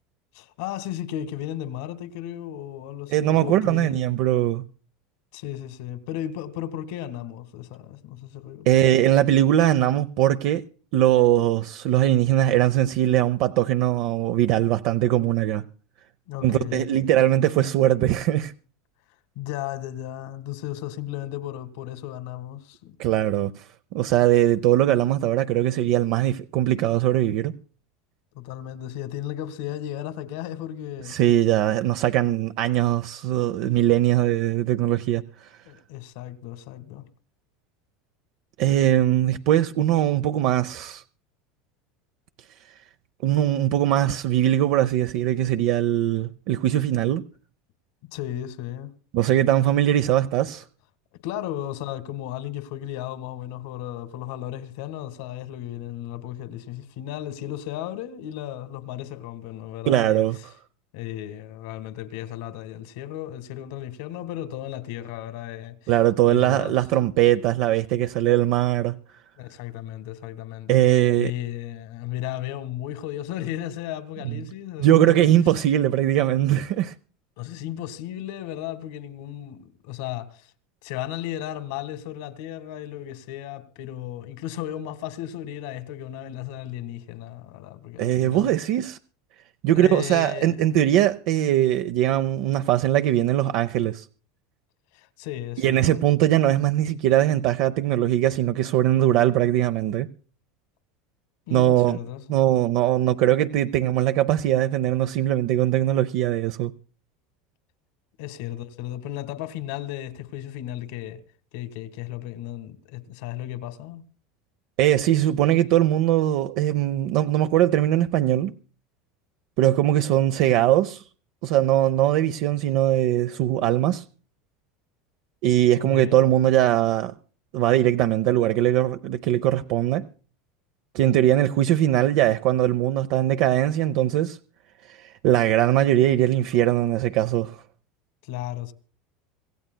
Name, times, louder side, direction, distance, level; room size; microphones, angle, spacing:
voice 1, 0.3-4.2 5.3-8.8 16.3-17.1 19.3-23.0 28.3-31.1 35.7-37.0 48.1-48.9 51.2-60.2 60.9-65.9 66.3-66.7 69.4-70.8 71.2-75.3 77.4-80.5 80.8-88.5 89.7-90.6 94.9-96.0 101.5-102.2 108.2-111.2 111.5-114.0 125.8-126.2 138.2-138.7, left 12 dB, 75° left, 1.7 m, -35 dB
voice 2, 3.1-4.6 8.7-10.6 10.9-15.6 16.4-18.5 23.0-23.6 23.9-27.5 31.1-35.5 38.6-41.0 43.2-47.2 49.1-50.6 59.9-60.4 65.9-68.9 70.7-71.3 74.8-76.9 88.0-89.0 89.6-94.0 95.6-100.1 101.5-102.0 102.3-106.7 114.8-118.5 119.6-121.0 121.4-124.0 125.4-127.1 127.5-130.0 130.9-134.4 134.9-137.6, right 12 dB, 60° right, 0.6 m, -21 dB
26.0 x 15.5 x 2.2 m
supercardioid pair, 120°, 0 cm